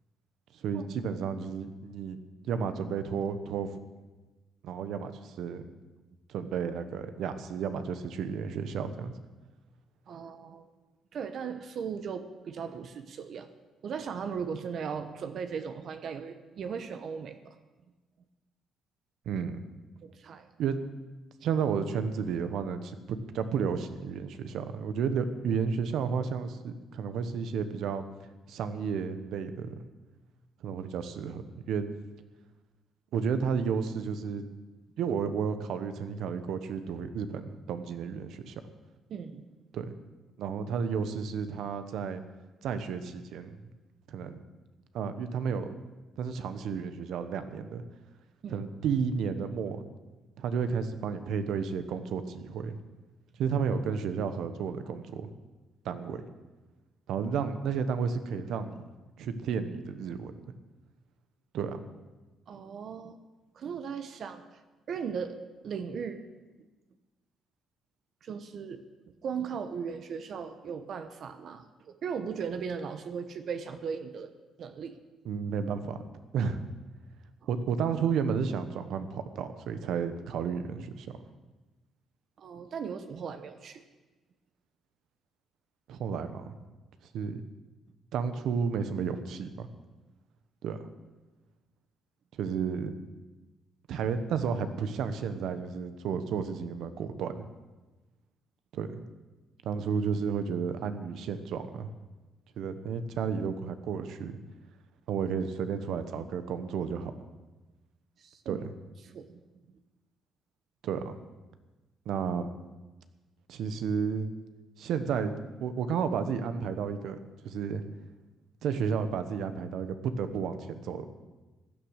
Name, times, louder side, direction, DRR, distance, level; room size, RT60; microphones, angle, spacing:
voice 1, 0.6-2.2 2.5-3.8 4.6-5.7 6.3-9.1 19.2-19.6 20.6-20.8 21.4-28.0 28.5-29.8 30.6-31.9 33.1-34.4 35.0-38.6 39.7-39.9 40.4-42.2 42.6-43.6 44.1-44.4 44.9-45.7 46.2-47.8 48.5-49.8 50.4-52.8 53.4-55.3 55.8-56.2 57.1-58.8 59.2-60.3 61.5-61.8 75.2-76.0 76.3-76.6 77.5-81.2 85.9-86.5 87.1-87.4 88.1-89.7 90.6-90.8 92.3-93.0 93.9-97.5 98.7-99.0 99.6-101.9 102.6-104.4 105.1-107.1 108.5-108.7 110.8-111.2 112.1-112.5 113.5-114.3 114.8-115.3 115.6-117.8 118.6-121.1, right 6 dB, 80° right, 10 dB, 1.1 m, -32 dB
voice 2, 10.1-10.6 11.1-13.5 13.8-17.6 20.0-20.5 39.1-39.4 48.4-48.6 62.5-63.2 63.5-64.4 64.9-66.2 68.2-68.8 69.2-74.3 74.6-74.9 82.4-83.8 108.2-108.6 109.0-109.4, right 6 dB, 60° right, 9 dB, 1.0 m, -37 dB
15.5 x 10.5 x 6.6 m, 1.2 s
cardioid pair, 110°, 0 cm